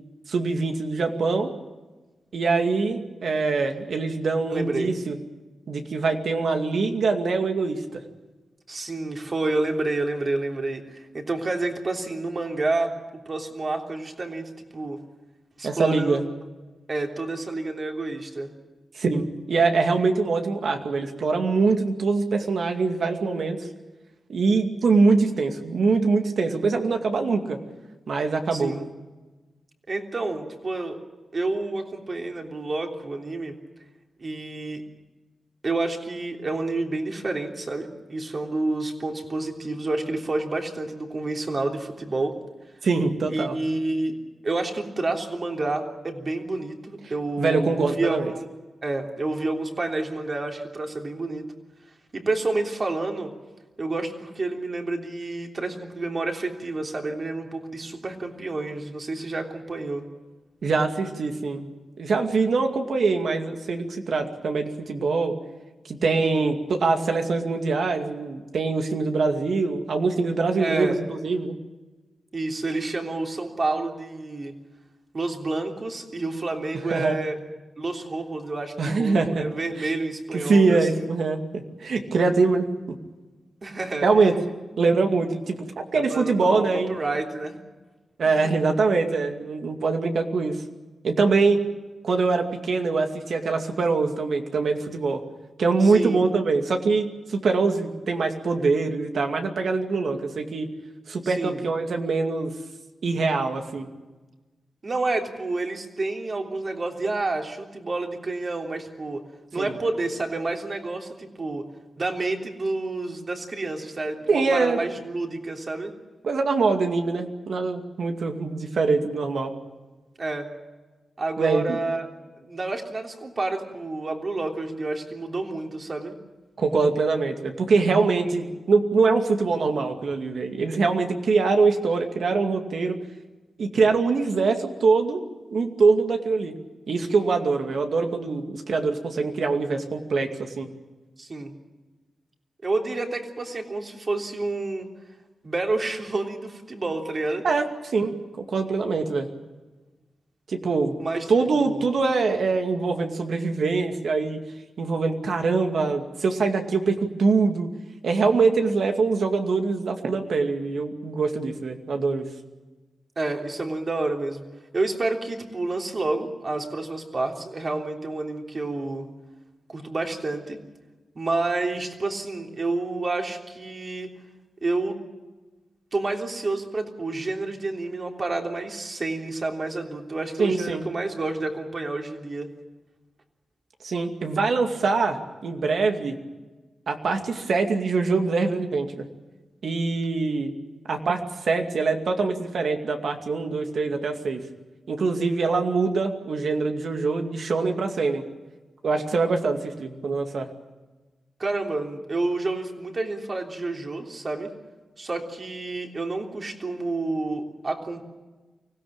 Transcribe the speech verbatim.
sub vinte do Japão, e aí é, eles dão um Lembrei. indício de que vai ter uma liga neo-egoísta. Sim, foi, eu lembrei, eu lembrei, eu lembrei. Então quer dizer que, tipo assim, no mangá, o próximo arco é justamente, tipo... Essa liga. É, toda essa liga neo-egoísta. Sim, e é, é realmente um ótimo arco, ele explora muito de todos os personagens em vários momentos. E foi muito extenso, muito, muito extenso. Eu pensava que não ia acabar nunca, mas acabou. Sim. Então, tipo, eu acompanhei, né, Blue Lock, o anime, e eu acho que é um anime bem diferente, sabe? Isso é um dos pontos positivos. Eu acho que ele foge bastante do convencional de futebol. Sim, total. E, e eu acho que o traço do mangá é bem bonito. Eu Velho, eu concordo vi, alguns, é, eu vi alguns painéis de mangá, eu acho que o traço é bem bonito. E pessoalmente falando, eu gosto porque ele me lembra de... traz um pouco de memória afetiva, sabe? Ele me lembra um pouco de Super Campeões. Não sei se já acompanhou. Já assisti, sim. Já vi, não acompanhei, mas eu sei do que se trata, que também é de futebol, que tem as seleções mundiais, tem os times do Brasil, alguns times brasileiros, é, inclusive. Isso, eles chamam o São Paulo de Los Blancos e o Flamengo é Los Rojos, eu acho que é vermelho em espanhol. Sim, é isso. É. Criativo, né? Realmente, lembra muito. Tipo, aquele futebol, né? Copyright, né? É, exatamente. É. Não pode brincar com isso. E também, quando eu era pequeno, eu assistia aquela Super onze também, que também é de futebol. Que é muito Sim. bom também. Só que Super onze tem mais poderes e tal, mais na pegada de Blue Lock. Eu sei que Super Sim. Campeões é menos irreal, assim. Não é, tipo, eles têm alguns negócios de, ah, chute bola de canhão, mas, tipo, não Sim. é poder, sabe? É mais um negócio, tipo, da mente dos, das crianças, sabe? Sim, uma parada é... mais lúdica, sabe? Coisa normal de anime, né? Nada muito diferente do normal. É. Agora, eu acho que nada se compara, tipo, a Blue Lock hoje em dia. Eu acho que mudou muito, sabe? Concordo plenamente, velho. Porque realmente, não, não é um futebol normal aquilo ali, velho. Eles realmente criaram uma história, criaram um roteiro e criaram um universo todo em torno daquilo ali. Isso que eu adoro, velho. Eu adoro quando os criadores conseguem criar um universo complexo, assim. Sim. Eu diria até que, tipo assim, é como se fosse um Battle Shonen do futebol, tá ligado? É, sim. Concordo plenamente, velho. Tipo, Mas, tudo, tipo... tudo é, é envolvendo sobrevivência, aí envolvendo, caramba, se eu sair daqui eu perco tudo. É realmente, eles levam os jogadores da flor da pele. E eu gosto disso, velho. Adoro isso. É, isso é muito da hora mesmo. Eu espero que, tipo, lance logo as próximas partes. É realmente um anime que eu curto bastante. Mas, tipo assim, eu acho que eu tô mais ansioso pra, tipo, gêneros de anime numa parada mais seinen, sabe? Mais adulta. Eu acho que sim, é o gênero sim. que eu mais gosto de acompanhar hoje em dia. Sim. Vai lançar, em breve, a parte sete de JoJo's Bizarre Adventure. E a parte sete, ela é totalmente diferente da parte um, dois, três até a seis. Inclusive, ela muda o gênero de JoJo de shonen pra seinen. Eu acho que você vai gostar de assistir quando lançar. Caramba, eu já ouvi muita gente falar de JoJo, sabe? Só que eu não costumo acompanhar.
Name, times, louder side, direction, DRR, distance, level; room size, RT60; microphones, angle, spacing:
voice 1, 0.3-1.5 2.3-5.2 5.7-8.0 15.6-16.2 18.9-23.6 24.3-27.6 28.1-28.8 42.8-43.5 47.4-48.3 60.6-61.7 62.0-65.3 65.9-71.6 76.9-77.2 78.8-79.4 79.8-79.9 80.3-82.7 84.0-84.3 84.8-85.6 85.9-87.0 88.2-90.6 91.0-91.6 92.0-95.2 95.6-100.7 101.1-102.5 103.0-103.9 109.6-109.7 114.3-114.8 116.2-119.5 121.4-121.8 126.6-133.0 133.6-135.2 135.5-136.5 136.9-140.3 140.6-140.7 147.4-148.1 148.5-149.3 150.5-151.0 151.3-154.4 154.8-157.7 158.0-162.3 180.4-180.8 183.8-186.2 186.9-189.0 189.6-190.5 190.9-194.4 194.9-198.3 198.8-200.5, right 4 dB, 75° right, 4 dB, 2.5 m, -23 dB
voice 2, 4.5-5.0 8.7-15.0 15.6-16.2 16.9-18.5 28.5-28.8 29.9-31.0 31.3-33.6 34.2-34.8 35.6-42.3 43.3-44.2 44.4-48.5 48.8-51.5 52.1-53.3 53.8-60.0 66.1-66.5 70.6-71.0 72.3-74.5 75.1-77.4 77.8-81.0 83.6-84.1 85.9-87.6 88.2-88.6 95.8-96.2 101.2-101.6 104.8-109.2 109.5-111.6 112.0-115.9 120.2-120.5 121.2-122.1 122.4-126.2 141.2-141.5 142.6-144.9 145.4-147.4 151.0-151.9 163.2-164.4 164.7-169.1 169.7-170.6 171.1-174.1 174.6-175.0 175.9-182.5 201.4-204.5 205.0-208.0, right 2 dB, 45° right, 2 dB, 3.4 m, -29 dB
24.5 x 17.0 x 8.9 m, 1.2 s
wide cardioid pair, 90°, 0 cm